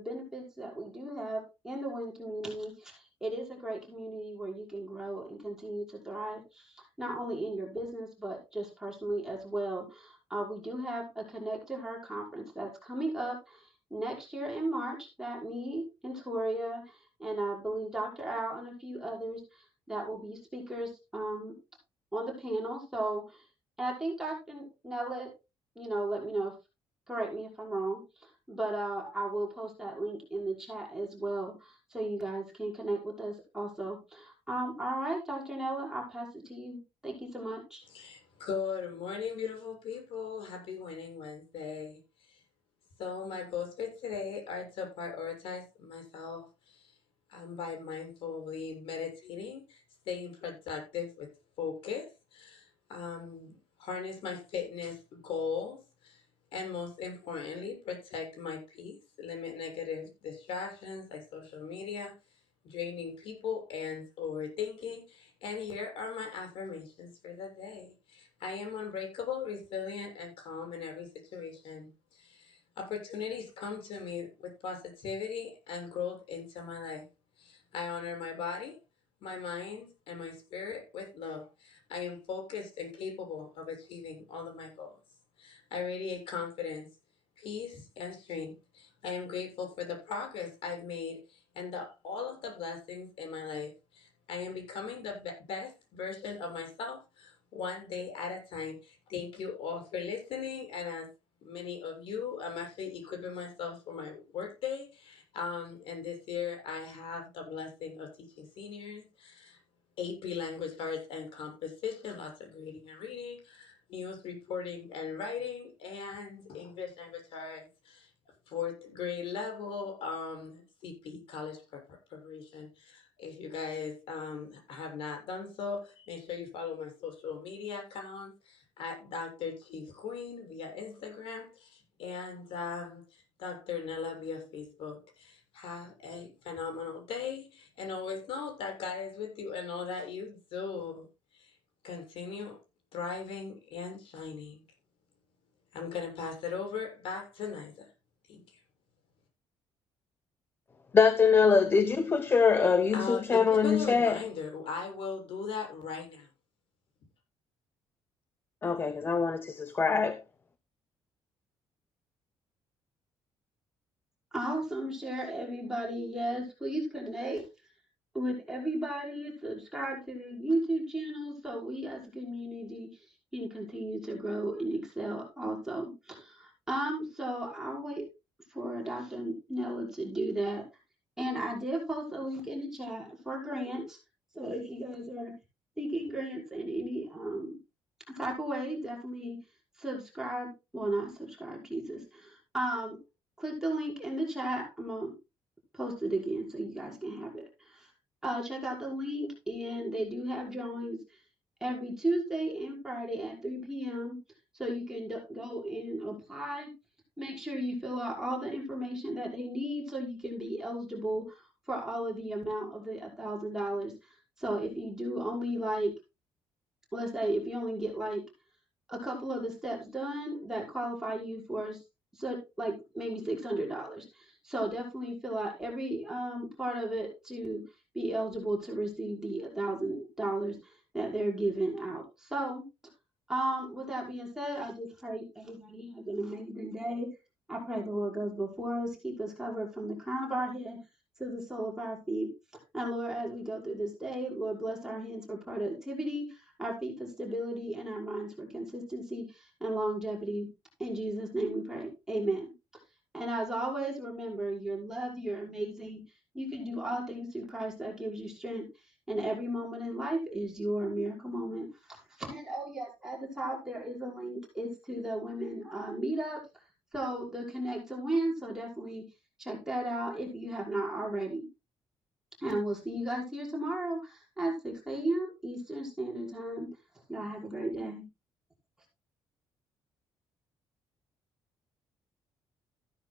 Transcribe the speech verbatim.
benefits that we do have in the Win community. It is a great community where you can grow and continue to thrive, not only in your business, but just personally as well. Uh, we do have a Connect to Her conference that's coming up next year in March that me and Toria and I believe Doctor Al and a few others that will be speakers um, on the panel. So, and I think Doctor Nella, you know, let me know if, correct me if I'm wrong, but uh, I will post that link in the chat as well so you guys can connect with us also. Um, all right, Doctor Nella, I'll pass it to you. Thank you so much. Good morning, beautiful people. Happy Winning Wednesday. So my goals for today are to prioritize myself um, by mindfully meditating, staying productive with focus, um, harness my fitness goals, and most importantly, protect my peace, limit negative distractions like social media, draining people, and overthinking. And here are my affirmations for the day. I am unbreakable, resilient, and calm in every situation. Opportunities come to me with positivity and growth into my life. I honor my body, my mind, and my spirit with love. I am focused and capable of achieving all of my goals. I radiate confidence, peace, and strength. I am grateful for the progress I've made and the, all of the blessings in my life. I am becoming the be- best version of myself one day at a time. Thank you all for listening. And as many of you, I'm actually equipping myself for my work day. Um, and this year I have the blessing of teaching seniors A P Language Arts and Composition, lots of reading and reading, news reporting and writing, and English Language Arts, fourth grade level, um, C P, college prep preparation. If you guys um, have not done so, make sure you follow my social media accounts at Doctor Chief Queen via Instagram and um, Doctor Nella via Facebook. Have a phenomenal day, and always know that God is with you and all that you do. Continue thriving and shining. I'm going to pass it over back to Niza. Thank you. Doctor Nella, did you put your uh, YouTube uh, channel in the chat? Reminder, I will do that right now. Okay, because I wanted to subscribe. Awesome. Share everybody. Yes, please connect with everybody. Subscribe to the YouTube channel so we as a community can continue to grow and excel also. Um, so I'll wait for Doctor Nella to do that. And I did post a link in the chat for grants. So if you guys are seeking grants in any um type of way, definitely subscribe. Well, not subscribe, Jesus. Um, click the link in the chat. I'm gonna post it again so you guys can have it. Uh, check out the link, and they do have drawings every Tuesday and Friday at three p.m. so you can do- go and apply. Make sure you fill out all the information that they need so you can be eligible for all of the amount of the one thousand dollars. So if you do only like, let's say if you only get like a couple of the steps done, that qualify you for so like maybe six hundred dollars. So definitely fill out every um part of it to be eligible to receive the one thousand dollars that they're giving out. So um with that being said, I just pray everybody has an amazing day. I pray the Lord goes before us, keep us covered from the crown of our head to the sole of our feet. And Lord, as we go through this day, Lord, bless our hands for productivity, our feet for stability, and our minds for consistency and longevity. In Jesus' name we pray. Amen. And as always, remember, you're loved, you're amazing. You can do all things through Christ that gives you strength. And every moment in life is your miracle moment. And oh yes, at the top there is a link. It's to the women uh, meetups. So the Connect to Win. So definitely check that out if you have not already. And we'll see you guys here tomorrow at six a.m. Eastern Standard Time. Y'all have a great day.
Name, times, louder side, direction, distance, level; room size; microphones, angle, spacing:
voice 1, 0.0-6.6 7.0-16.8 17.2-19.6 19.9-21.6 22.1-23.4 23.8-25.3 25.8-26.5 27.1-37.8 164.3-167.5 168.1-172.9 173.3-178.1 178.5-180.6 181.2-184.0 184.3-185.3 185.8-187.5 188.2-189.4 189.8-193.0 193.4-195.1 195.7-197.9 198.2-201.0 201.6-204.2 204.5-206.7 207.2-213.9 214.4-215.9 216.9-218.2 218.9-221.8 222.2-227.6 227.9-230.6 230.9-232.6 233.3-237.1 237.5-240.8 241.2-242.3 242.7-250.5 250.8-252.5 253.1-256.0 256.3-258.6 259.1-266.4 266.9-269.0 269.4-271.5 272.4-276.7 277.1-278.0, right 1 dB, 5° right, 5.7 m, -35 dB
voice 2, 37.9-42.0 42.3-42.4 43.0-46.9 47.3-51.3 51.6-56.2 56.5-62.1 62.6-77.1 77.4-78.8 79.2-85.0 85.4-86.9 87.4-101.1 101.4-109.6 110.0-118.1 118.5-121.8 122.1-141.1 141.3-141.5 141.8-142.6 142.9-144.6 145.7-147.9 148.3-148.6 152.9-156.3, left 6 dB, 70° left, 7.2 m, -39 dB
voice 3, 150.9-154.2 158.6-160.2, left 5 dB, 25° left, 0.9 m, -24 dB
15.0 x 12.5 x 2.3 m
cardioid pair, 170°, 10 cm